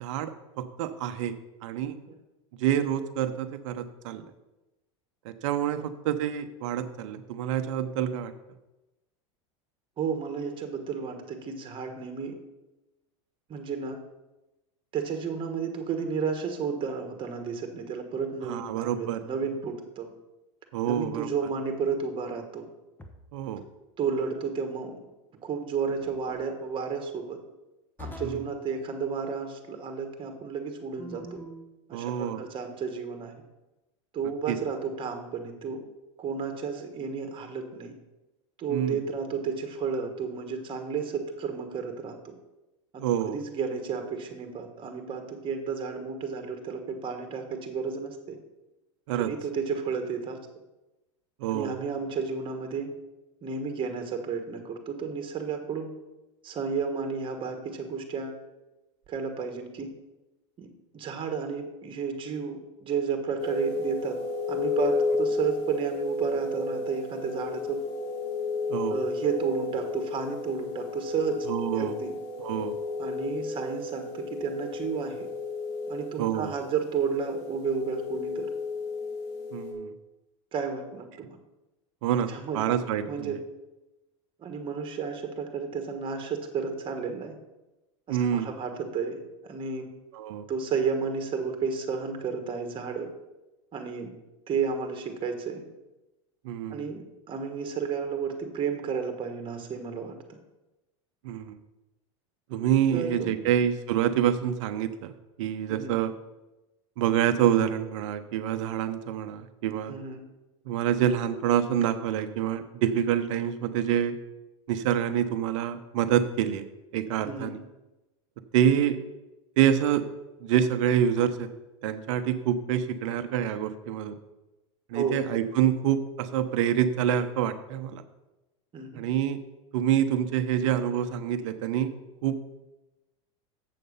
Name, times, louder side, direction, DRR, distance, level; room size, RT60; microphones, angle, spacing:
voice 1, 0.0-2.0 2.6-4.3 5.2-8.3 18.4-19.2 20.7-21.3 23.3-23.6 28.2-28.4 31.9-32.4 34.5-34.6 38.7-39.0 43.0-43.4 49.1-49.3 51.4-51.8 68.7-69.0 71.5-71.9 72.4-72.7 76.2-76.5 79.5-79.9 82.0-83.4 88.1-88.5 90.1-90.4 96.4-96.8 101.2-101.6 102.5-105.1 105.4-106.1 107.0-109.9 110.7-114.2 114.7-116.6 116.9-117.6 118.5-119.0 119.6-120.1 120.4-121.5 121.8-124.2 124.9-128.0 128.9-129.4 129.7-131.9 132.2-132.4, right 9 dB, 75° right, 9 dB, 0.8 m, -27 dB
voice 2, 10.0-12.3 13.5-14.0 14.9-20.1 20.8-22.7 24.0-25.0 25.4-27.4 28.0-31.4 31.9-33.3 34.1-35.8 36.2-37.9 38.6-42.3 43.2-48.4 49.2-50.4 51.5-52.9 53.4-55.9 56.4-58.4 59.1-59.9 60.6-60.7 60.9-64.2 64.5-67.8 68.9-71.5 71.8-72.1 73.0-75.3 75.9-78.5 80.5-81.4 82.3-82.7 83.0-83.4 84.4-87.3 88.1-89.2 89.5-89.9 90.5-93.1 93.7-94.1 94.5-95.6 96.7-100.4 102.9-103.5 105.7-106.0 109.9-110.2 117.2-117.5 124.9-125.3 128.7-129.0, right 5 dB, 30° right, 6 dB, 1.5 m, -32 dB
sound 1, 23.0-23.5 26.0-26.5 28.0-28.5 31.0-31.7, left 1 dB, 10° left, 1.1 m, -43 dB
sound 2, 63.4-79.7, left 3 dB, 60° left, 2.8 m, -33 dB
7.6 x 6.6 x 5.5 m, 1.0 s
supercardioid pair, 110°, 16 cm